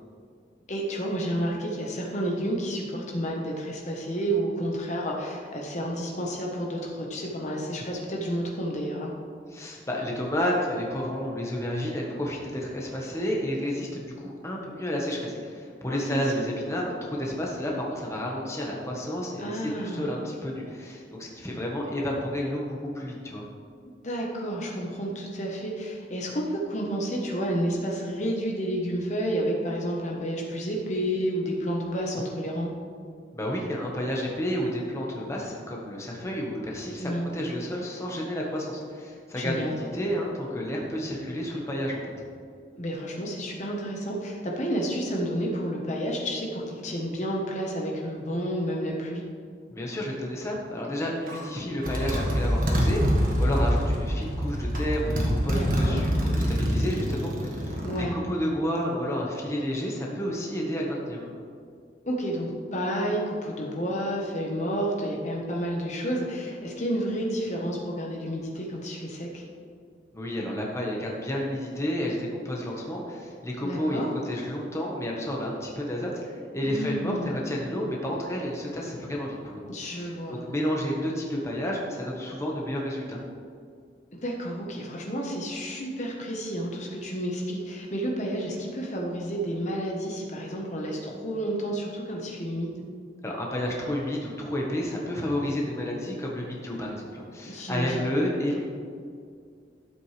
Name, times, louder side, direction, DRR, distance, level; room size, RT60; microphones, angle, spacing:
voice 1, 0.7-9.1 15.9-16.5 19.4-20.2 24.0-32.7 37.0-37.3 39.4-39.8 42.7-49.2 55.5-56.0 57.8-58.2 62.1-69.4 73.6-74.1 76.6-77.4 79.7-80.4 84.1-92.8 97.4-98.1, equal, 40° left, -1 dB, 1.2 m, -30 dB
voice 2, 9.5-23.5 33.3-42.2 49.7-57.8 58.1-61.3 70.1-74.0 74.2-79.6 79.9-83.2 93.2-98.6, equal, 15° left, -2 dB, 1.3 m, -31 dB
Motorcycle, 51.3-51.4 51.8-58.0, equal, 50° right, 1.6 m, -26 dB
12.5 x 7.9 x 3.3 m, 2.2 s
head